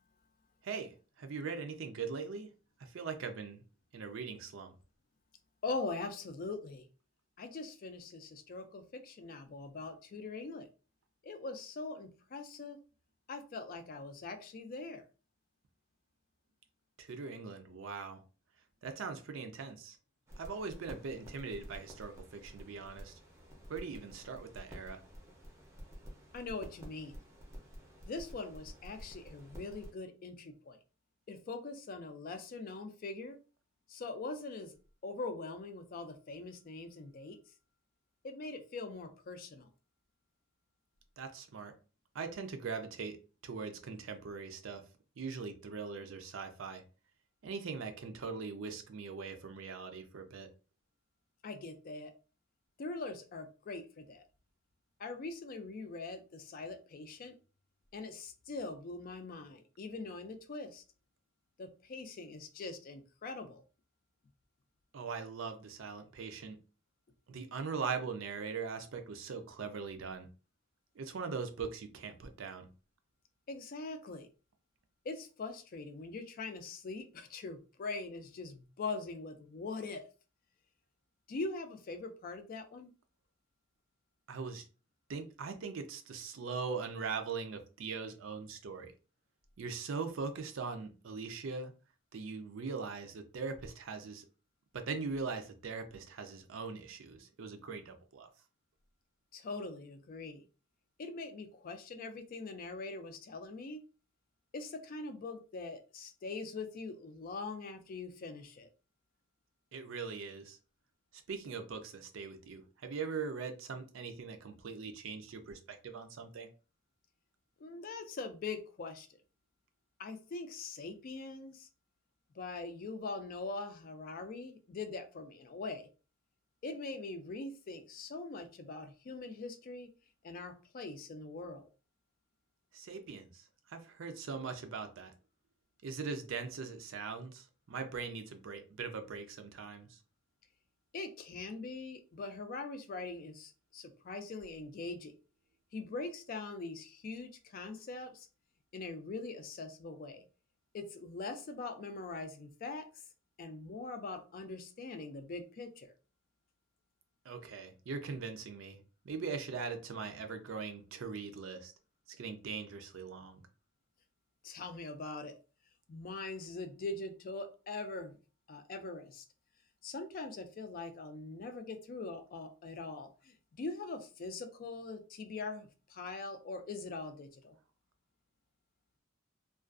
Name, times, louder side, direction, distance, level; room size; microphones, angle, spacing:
voice 1, 0.6-2.5 2.8-3.6 3.9-4.7 17.0-18.2 18.8-20.0 20.4-23.1 23.7-25.0 41.2-41.7 42.1-43.2 43.4-44.8 45.2-46.8 47.4-50.5 64.9-66.6 67.3-70.3 71.0-72.7 84.3-84.6 85.1-88.9 89.6-91.7 92.1-94.2 94.7-98.3 109.7-110.6 111.3-116.5 132.7-135.1 135.8-140.0 157.2-161.7 162.2-163.4, right 5 dB, 65° right, 0.4 m, -41 dB
voice 2, 5.6-6.9 7.4-10.7 11.2-12.8 13.3-15.0 26.3-27.2 28.1-30.8 31.3-33.4 33.9-34.8 35.0-37.4 38.2-39.7 51.4-52.1 52.8-54.2 55.0-57.3 57.9-60.8 61.6-63.6 73.5-74.3 75.0-80.1 81.3-82.9 99.3-100.4 101.0-103.8 104.5-108.7 117.6-119.1 120.0-121.7 122.4-125.9 126.6-129.9 130.2-131.7 140.9-145.1 145.7-148.3 148.7-150.2 150.7-152.9 153.4-155.9 164.4-165.3 165.9-168.1 168.5-169.2 169.8-177.5, left 3 dB, 40° left, 0.3 m, -42 dB
sound 1, 20.3-29.9, equal, 15° right, 0.5 m, -51 dB
2.4 x 2.3 x 2.4 m
head